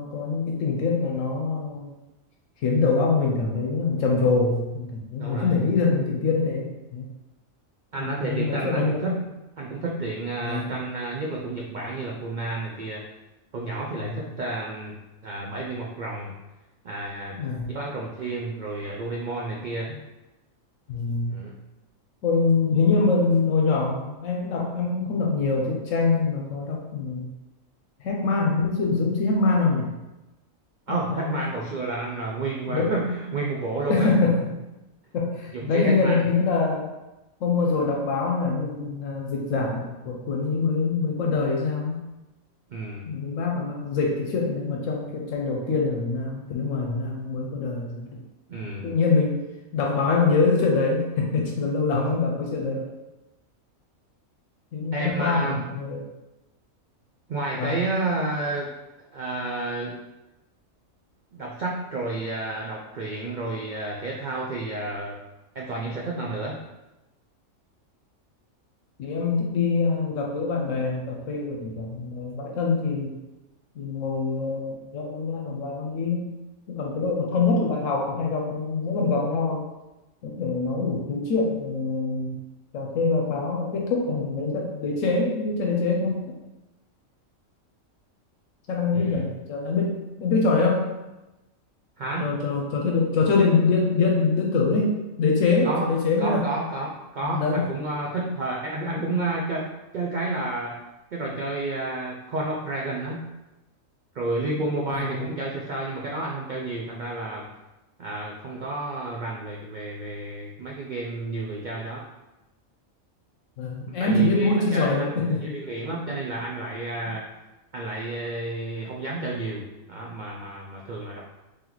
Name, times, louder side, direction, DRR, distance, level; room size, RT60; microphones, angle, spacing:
voice 1, 0.0-1.9 2.6-7.1 8.0-9.1 10.4-10.8 14.0-14.2 17.4-17.7 19.9-20.0 20.9-21.4 22.2-27.3 28.0-29.9 30.9-31.4 32.7-33.0 33.9-34.5 35.1-36.9 37.4-42.0 43.1-48.2 48.6-49.4 49.7-52.9 54.7-56.1 57.6-57.8 69.0-73.1 73.8-76.2 76.7-79.6 80.2-82.4 82.7-86.3 88.7-90.9 92.2-96.4 97.3-97.6 98.8-98.9 104.9-105.3 113.6-115.4, left 4 dB, 75° left, 0 dB, 1.0 m, -24 dB
voice 2, 5.2-5.6 7.9-9.2 9.6-13.0 13.5-16.3 16.8-17.4 17.6-19.9 21.3-21.5 30.9-34.1 35.5-36.2 42.7-43.1 48.5-48.9 54.9-55.7 57.3-58.7 59.1-60.0 61.3-65.2 65.5-66.6 88.9-89.3 92.0-92.4 95.6-95.9 96.2-100.8 101.1-103.2 104.1-107.5 108.0-112.0 114.0-117.3 117.7-121.3, right 2 dB, 70° right, -3 dB, 0.4 m, -30 dB
3.2 x 3.0 x 3.8 m, 1.0 s
omnidirectional pair, 1.4 m